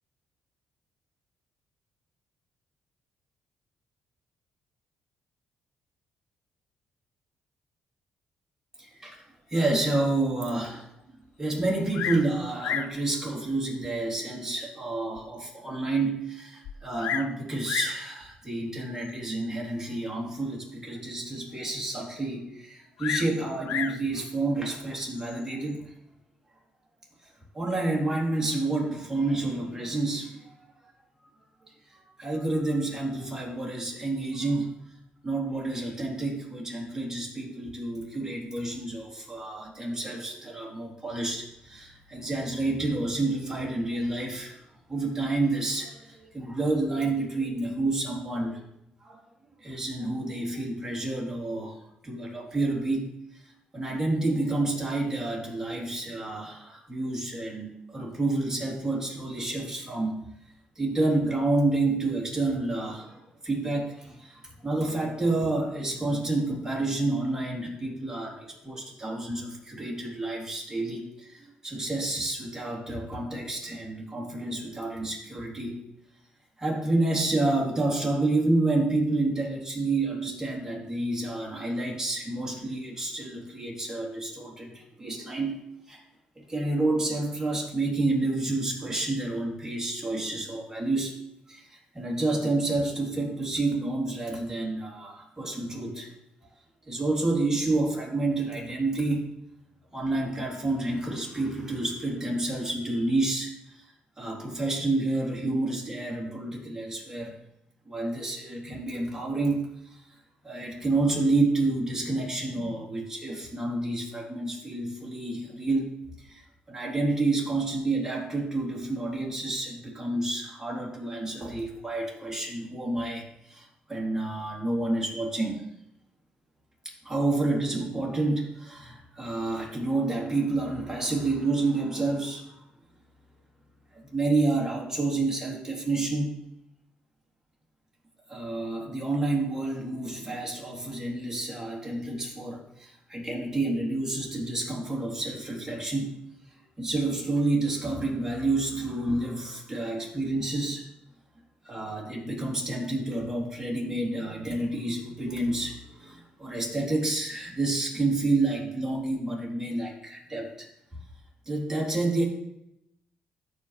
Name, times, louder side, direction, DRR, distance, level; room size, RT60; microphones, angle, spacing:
voice 1, 8.8-9.2 9.5-10.9 11.4-25.9 27.5-30.5 31.9-34.7 35.2-48.6 49.0-49.2 49.6-51.8 52.0-53.4 53.7-60.3 60.8-75.8 76.6-85.6 85.9-86.0 86.4-96.1 96.9-99.2 99.9-107.4 107.9-110.2 110.4-115.9 116.2-125.6 126.9-132.6 133.9-136.3 138.3-146.1 146.8-150.8 151.6-160.7 161.5-162.2, right 2 dB, 15° right, -2 dB, 3.6 m, -29 dB
Bird vocalization bird call bird song, 11.9-12.3 12.6-13.0 13.8-13.9 14.6-14.7 15.2-15.3 15.5-15.6 16.6-17.3 17.7-18.0 19.0-19.4 23.0-24.0 25.1-25.5, left 9 dB, 75° left, 0.5 m, -32 dB
14.0 x 5.1 x 3.4 m, 0.82 s
supercardioid pair, 60°, 3 cm